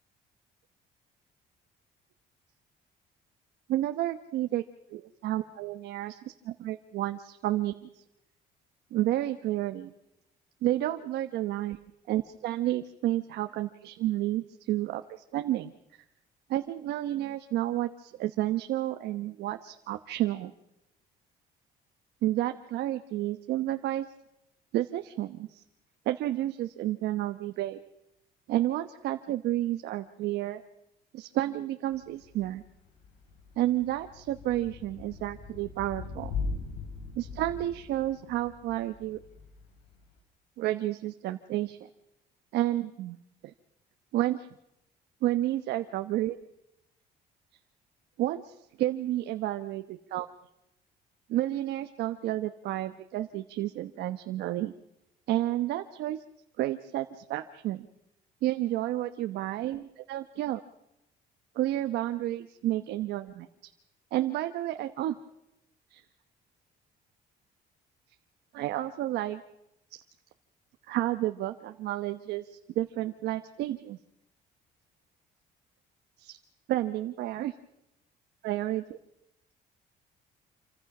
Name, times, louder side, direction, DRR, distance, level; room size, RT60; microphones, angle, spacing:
voice 1, 3.7-4.6 4.9-8.0 8.9-9.9 10.6-11.8 12.1-15.7 16.5-20.5 22.2-24.1 24.7-25.6 26.0-27.8 28.5-30.6 31.1-32.6 33.6-36.4 37.2-39.2 40.6-41.8 42.5-43.2 43.4-43.5 44.1-44.5 45.2-46.4 48.2-50.3 51.3-54.7 55.3-56.2 56.6-57.9 58.4-60.6 61.5-63.5 64.1-65.2 65.9-66.0 68.5-69.4 69.9-70.0 70.9-74.0 76.2-76.4 76.7-77.5 78.4-78.8, right 14 dB, 80° right, 7 dB, 1.1 m, -31 dB
Thunder / Rain, 31.9-40.2, left 4 dB, 85° left, 6.7 m, -41 dB
28.0 x 24.5 x 6.1 m, 0.87 s
cardioid pair, 110°, 17 cm